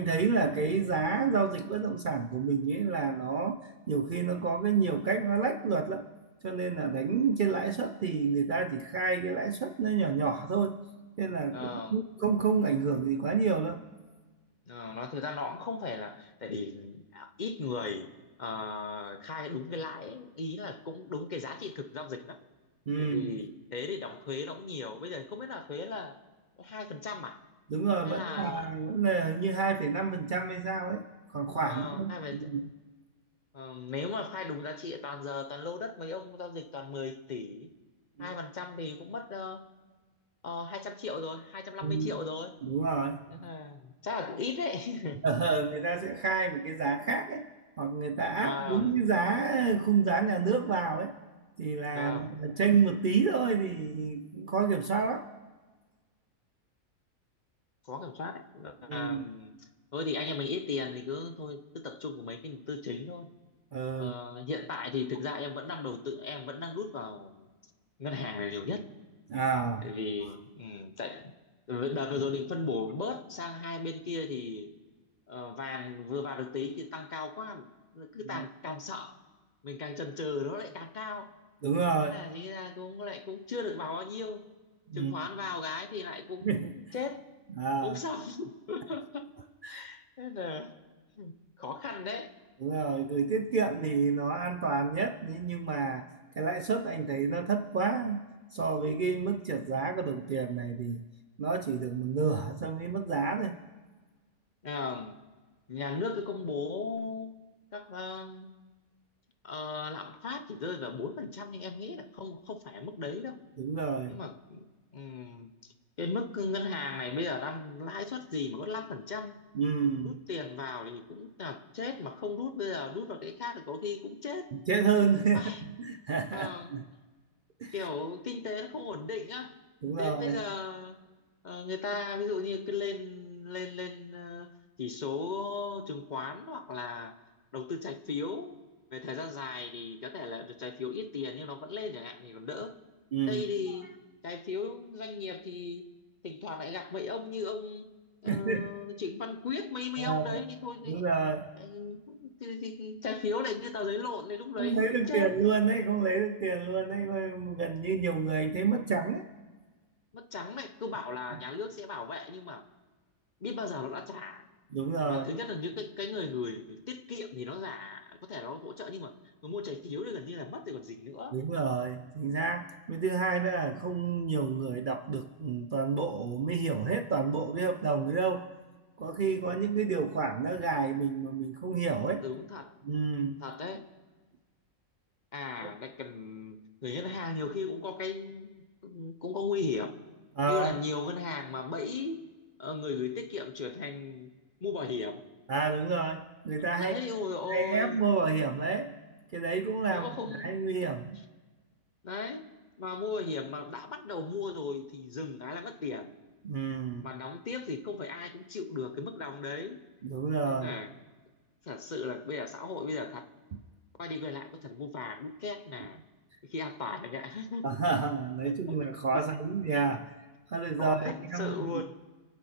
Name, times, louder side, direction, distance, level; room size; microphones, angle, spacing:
voice 1, 0.0-3.6 3.9-6.0 6.4-10.8 11.2-13.8 22.9-23.3 27.7-31.0 31.3-32.7 38.2-38.3 41.8-42.2 42.6-43.2 45.2-47.5 47.8-51.1 51.6-55.3 58.9-59.3 63.7-64.1 69.3-69.9 78.3-78.5 81.6-82.2 84.9-85.3 86.4-86.7 87.6-88.0 89.6-89.8 92.6-96.1 96.4-98.2 98.5-101.0 101.4-103.6 113.6-114.2 119.5-120.1 124.5-125.5 125.8-126.8 127.6-127.7 129.8-130.4 143.1-143.4 148.2-148.7 150.0-150.4 150.8-151.5 154.6-159.3 164.7-165.3 171.3-178.5 179.0-182.2 182.8-183.4 185.6-185.7 190.4-190.8 195.5-197.0 197.5-198.9 199.3-201.2 206.4-207.1 210.0-210.7 217.6-220.1 220.5-221.8, right 5 dB, 50° right, 0.6 m, -29 dB
voice 2, 11.5-12.0 14.7-18.1 18.4-22.4 23.0-26.2 26.6-27.4 28.0-28.7 31.4-32.5 33.5-37.7 38.2-39.7 40.4-42.6 43.3-45.2 45.5-45.7 48.4-48.9 51.9-52.4 57.8-59.5 59.9-63.3 63.9-67.5 68.0-68.9 69.8-71.3 71.7-74.7 75.3-77.7 77.9-79.2 79.6-81.3 82.0-84.5 84.9-87.3 87.8-89.3 89.6-90.7 91.2-92.3 104.6-105.1 105.7-107.4 107.7-108.5 109.4-113.4 114.1-114.7 114.9-119.4 120.0-124.5 125.3-125.6 126.3-126.7 127.7-129.6 130.0-131.0 131.4-134.5 134.8-137.1 137.5-138.5 138.9-142.7 143.3-143.9 144.2-145.8 146.2-147.9 148.2-151.0 151.5-155.4 160.1-162.7 163.4-164.5 165.1-169.1 169.4-171.4 182.2-182.8 183.4-183.9 185.3-190.0 190.5-192.3 192.6-194.3 194.6-195.3 196.8-198.0 199.9-200.6 202.0-202.5 202.8-206.1 207.0-209.8 210.4-210.9 211.6-213.3 214.0-216.0 216.4-218.0 218.4-218.8 219.1-219.3 220.8-222.0, left 4 dB, 40° left, 0.8 m, -37 dB
28.0 x 9.5 x 4.4 m
omnidirectional pair, 1.5 m